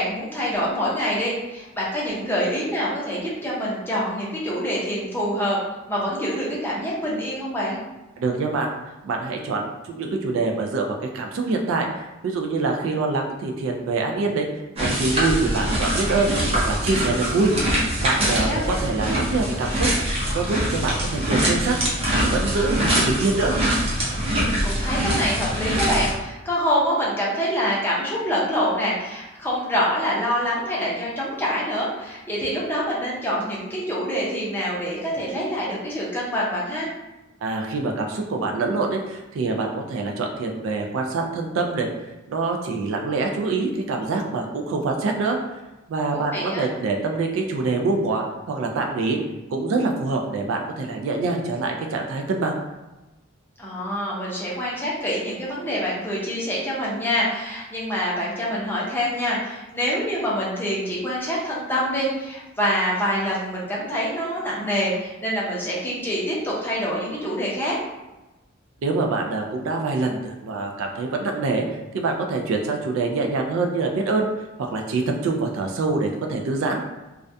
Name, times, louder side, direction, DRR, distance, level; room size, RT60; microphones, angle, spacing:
voice 1, 0.0-5.6 5.9-7.8 18.2-18.7 24.4-36.9 46.1-46.7 53.6-67.8, equal, 10° left, -6 dB, 0.5 m, -26 dB
voice 2, 8.2-8.7 9.0-10.9 11.1-11.9 12.2-14.5 14.8-17.5 18.0-19.9 20.3-23.6 37.4-41.9 42.3-45.4 45.9-49.2 49.5-52.6 68.8-74.3 74.6-76.8, right 3 dB, 75° right, 2 dB, 0.3 m, -25 dB
sound 1, 14.8-26.1, equal, 30° right, 0.7 m, -23 dB
2.3 x 2.2 x 2.5 m, 1.1 s
head